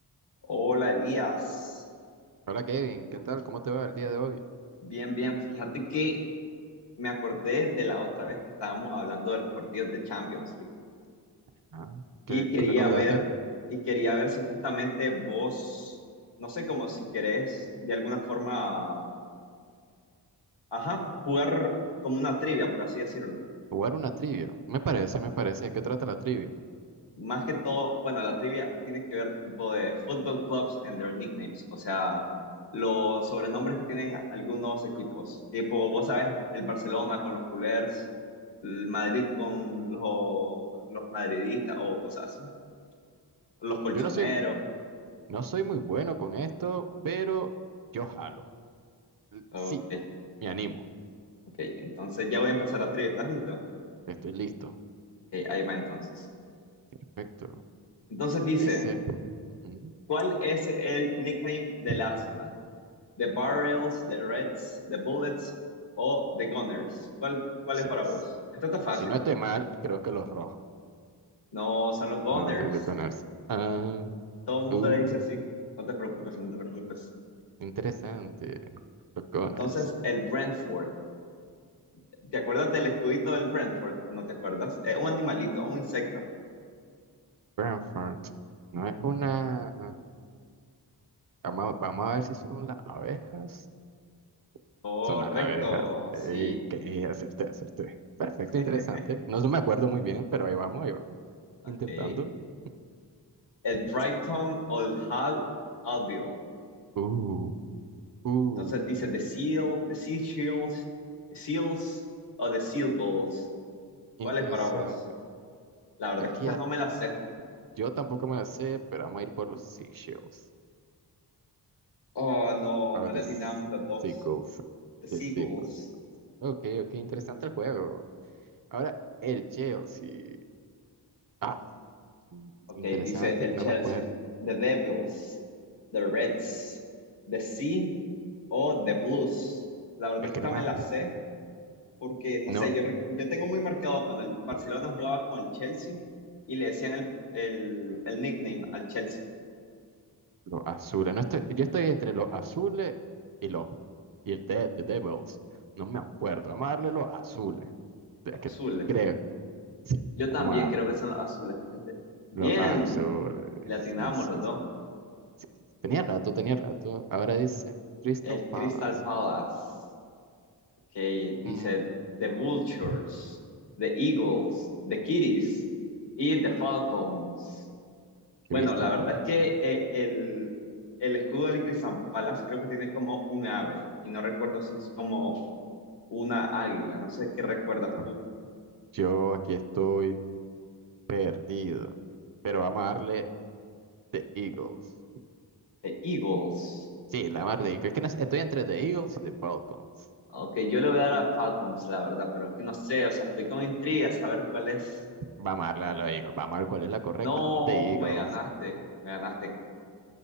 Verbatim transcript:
Hola Elías, Hola Kevin, ¿qué tal? ¿Cómo te va el día de hoy? bien, bien. Fíjate que me acordé de la otra vez que estábamos hablando de los partidos de Champions League Ah, y ¿qué, qué quería recordaste? ver, y quería ver si justamente vos, no sé, como si querés de alguna forma, ajá, jugar como una trivia, por así decirlo. Jugar una trivia. Me parece, me parece. ¿De qué trata la trivia? Más que todo, bueno, la trivia tiene que ver tipo de football clubs and their nicknames, o sea, los sobrenombres que tienen algunos equipos. Tipo, vos sabes, el Barcelona con los culers, el Madrid con los, los madridistas o cosas así, los Yo no soy, colchoneros. no soy muy bueno con esto, pero yo jalo. Ok, Sí, me animo. ok, entonces ya voy a empezar la trivia, ¿estás listo? Estoy listo. Ok, ahí va entonces. Perfecto. Entonces Dice, dice, ujú, ¿cuál es el nickname del Arsenal? ¿The Barrels, The Reds, The Bullets o The Gunners? ¿Cuál, cuál es si, para vos? Esto está si fácil. no estoy mal, creo que los rojos. No, son los No, los de Gunners. Converse. Ah, Todo el mundo le dice uh, así. No te preocupes, no te preocupes. interesante. Los Gunners. Entonces, el Brentford. ¿Te acuerdas del escudito del Brentford? ¿No te acuerdas? Es un animalito, un insecto. Brentford. No es una. Vamos, vamos a ver si son las abejas. Son las abejas. Correcto, Y sí. que acerté, acerté. Perfecto, interesante. No me acuerdo muy bien, pero ahí vamos, ahí vamos. Ok. Intentando. El Brighton o el Hull Albion. Uh, uh. Entonces dice The Seal, The Seashells, The Seals o The Seal Bulls. ¿Cuál es para vos? Interesante. La verdad es que Aquí estas no a- me las sé. yo tampoco me la sé, pero vamos a ir por los Seychelles. Oh, no, no Ahora le atinamos los dos. Seagulls. The The Seagulls. Seagulls. Ok, ok, interesante el juego. Ahora, el Chelsea. Ah, Ok, dice interesante, el no me Chelsea, acuerdo. The Devils, The Reds, The Sea o The Blues. La verdad es Es que que no me me... la sé porque, no sé, yo, No, yo tengo muy marcado cuando el Barcelona jugaba con el Chelsea y le decían el, el, el nickname al Chelsea. los azules. No estoy... Yo estoy entre los azules y los... Y el de The Devils. No me acuerdo. Vamos a darle los azules. Es que Azules. creo. Sí, Yo vamos también creo que a... son los azules. Los Bien, le azules. Sí, atinamos los sí, sí. dos. Sí. Tenía rato, tenía rato. Ahora dice Crystal El Crystal Palace. Palace. Ok, dice The Mm, Vultures, The Eagles, The Kitties y The Falcons. Bueno, la Crystal verdad es Palace. que eh, el, el escudo del Crystal Palace creo que tiene como un ave, y no recuerdo si es como una águila, no sé qué recuerdas tú. Yo aquí estoy perdido. Pero vamos a darle The Eagles. The Eagles. Sí, la más de Eagles. Es que no sé, estoy entre The Eagles y The Falcons. Ok, yo le voy a dar a Falcons, la verdad, pero que no sé, o sea, estoy con intriga saber cuál es. Vamos a darle a los Eagles. Vamos a ver cuál es la correcta. The No, me Eagles. ganaste, me ganaste.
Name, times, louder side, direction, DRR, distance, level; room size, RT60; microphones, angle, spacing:
voice 1, 0.5-1.8 4.8-6.2 7.0-10.7 12.3-13.2 13.7-16.0 16.4-19.1 20.7-21.7 22.0-23.4 27.2-29.3 29.6-32.2 32.7-38.0 38.6-42.5 43.6-44.5 49.5-50.0 51.6-51.7 52.0-53.6 55.3-56.3 58.1-58.9 60.1-62.5 63.2-65.5 66.0-67.4 67.7-68.3 68.6-69.1 71.5-72.7 74.5-75.4 75.8-77.0 79.6-80.9 82.3-86.0 94.8-96.6 101.6-102.2 103.6-105.4 105.8-106.4 108.6-110.8 111.3-112.0 112.4-113.4 114.2-114.9 116.0-117.1 122.1-124.0 125.0-125.6 132.8-134.0 134.4-135.3 135.9-136.8 137.3-137.9 138.5-139.6 140.0-141.1 142.0-146.0 146.5-147.1 147.3-149.1 158.5-158.8 160.2-161.8 162.3-163.0 163.7-164.6 168.2-169.4 170.9-171.8 172.1-173.3 173.8-175.6 176.2-177.6 178.5-180.5 181.0-185.4 186.1-188.1 195.8-196.9 200.3-205.0 207.1-208.7 209.0-209.5, left 2 dB, 75° left, 1 dB, 1.5 m, -30 dB
voice 2, 2.5-4.4 11.7-13.2 23.7-26.5 43.9-44.3 45.3-47.5 47.9-48.4 49.3-49.8 50.4-50.8 54.1-54.7 57.2-57.5 58.6-59.3 59.6-59.9 61.9-62.0 69.0-70.6 72.3-73.1 73.5-74.2 74.7-75.1 77.6-78.6 79.2-79.6 87.6-88.2 88.7-90.0 91.4-93.6 95.1-95.8 96.1-101.2 101.7-102.3 107.0-107.5 108.2-108.8 114.2-115.0 116.2-116.6 117.8-120.2 122.9-123.2 124.0-124.6 125.1-125.6 126.4-128.0 128.7-128.9 129.2-130.4 131.4-131.6 132.3-132.5 132.8-134.0 140.3-140.6 142.5-142.7 150.5-152.9 153.4-153.7 154.3-155.4 155.8-157.7 158.3-158.5 158.9-159.2 159.9-160.0 160.4-160.7 162.3-163.6 164.0-164.1 165.8-167.8 168.0-168.8 171.4-171.7 172.8-173.0 178.5-178.9 188.9-190.2 191.1-191.9 192.4-193.2 194.1-194.8 197.1-199.8 205.4-207.3 207.7-208.3, right 5 dB, 55° right, 9 dB, 0.5 m, -31 dB
16.5 x 6.9 x 2.8 m, 2.1 s
wide cardioid pair, 135°, 41 cm